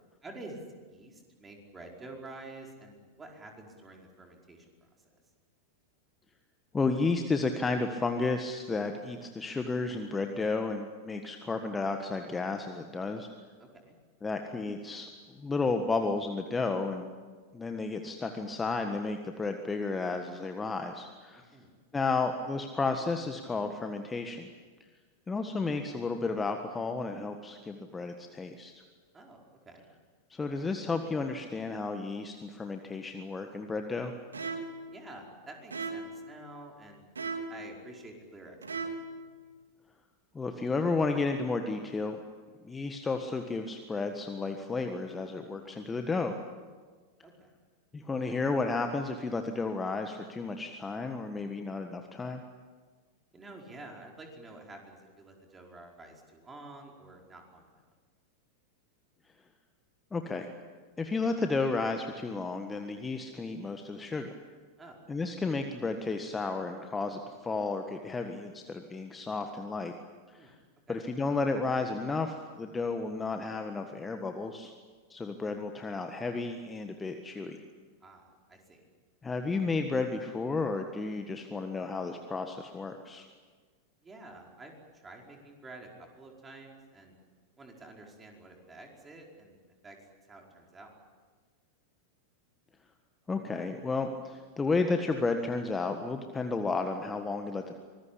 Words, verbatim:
How does yeast make bread dough rise, and what happens during the fermentation process? Well, yeast is a kind of fungus that eats the sugars in bread dough and makes carbon dioxide gas as it does. Okay. That creates little bubbles in the dough, and then they get stuck inside and they make the bread bigger as, as they rise. Hmm. Now, this process is called fermentation. It also makes a little bit of alcohol and it helps give the bread its taste. Oh, okay. So, does this help you understand how yeast and fermentation work in bread dough? Yeah, that makes sense now, and I appreciate the clear explanation. Well, if you ever want to get into more detail, yeast also gives bread some light flavors as it works into the dough. Okay. You want to hear what happens if you let the dough rise for too much time or maybe not enough time? You know, yeah, I'd like to know what happens if we let the dough rise too long or not long enough. Okay. If you let the dough rise for too long, then the yeast can eat most of the sugar. Oh, And this can make the bread taste sour and cause it to fall or get heavy instead of being soft and light. hmm, But okay. if you don't let it rise enough, the dough will not have enough air bubbles, so the bread will turn out heavy and a bit chewy. Ah, I see. Have you made bread before, or do you just want to know how this process works? Yeah, I've tried making bread a couple of times and wanted to understand what affects it and affects how it turns out. Okay, well, the way that your bread turns out will depend a lot on how long you let the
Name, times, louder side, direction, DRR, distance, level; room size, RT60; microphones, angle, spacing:
voice 1, 0.2-0.6 0.9-5.1 13.6-14.0 21.3-21.7 29.1-29.8 34.9-37.1 37.5-39.0 47.2-47.5 53.3-57.9 64.8-65.0 70.4-70.5 70.9-71.0 78.0-78.8 84.0-87.2 87.6-90.0 90.3-90.9, right 2 dB, 15° right, 1 dB, 5.0 m, -49 dB
voice 2, 6.7-13.3 14.2-17.1 17.5-21.4 21.9-24.5 25.3-28.7 30.3-34.1 40.3-42.2 42.6-46.3 47.9-52.4 60.1-60.5 61.0-64.3 65.1-69.9 70.3-70.5 70.9-74.7 75.1-77.6 79.2-83.3 93.3-97.8, left 3 dB, 15° left, 6 dB, 1.6 m, -32 dB
sound 1, 34.3-34.8 35.7-36.2 37.1-37.6 38.6-39.1, right 4 dB, 75° right, 2.7 m, -36 dB
25.5 x 20.0 x 8.6 m, 1.5 s
figure-of-eight pair, 90°, 0 cm